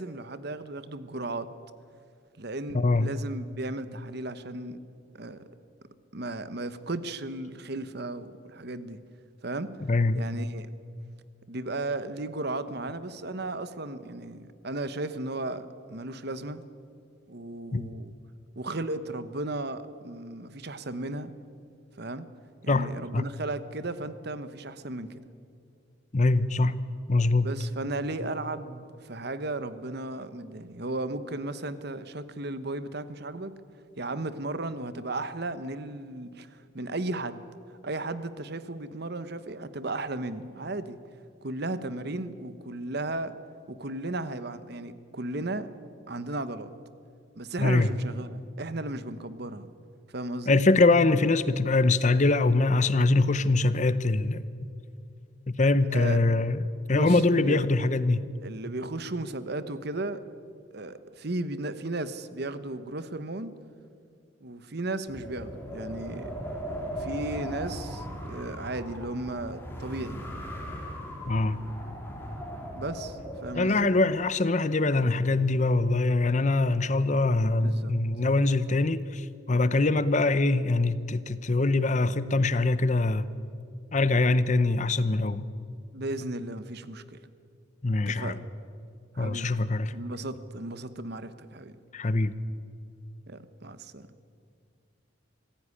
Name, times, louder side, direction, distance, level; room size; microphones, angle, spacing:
voice 1, 0.0-1.5 2.4-4.8 5.1-5.4 6.1-9.0 9.4-9.7 10.1-10.7 11.5-16.6 17.3-18.1 18.5-21.3 22.0-22.3 22.6-25.2 27.4-33.5 34.0-37.4 37.7-41.0 41.4-43.3 43.7-45.7 46.1-46.7 47.3-49.7 50.1-50.6 55.9-56.2 56.9-57.7 58.4-60.2 60.7-63.5 64.4-66.3 67.0-70.3 72.7-73.9 77.6-77.9 85.9-87.2 88.1-88.4 89.1-89.5 89.9-91.8 93.3-94.1, right 2 dB, 50° right, 1.1 m, -35 dB
voice 2, 2.7-3.1 9.9-10.2 17.7-17.9 22.7-23.2 26.1-26.8 27.1-27.5 47.6-47.9 50.5-54.4 55.5-58.2 71.3-71.6 73.5-83.3 83.9-85.5 87.8-88.4 89.2-89.9 91.9-92.3, left 2 dB, 35° left, 0.7 m, -23 dB
Wind, 65.1-73.8, equal, 10° left, 3.9 m, -38 dB
25.0 x 16.5 x 9.8 m
head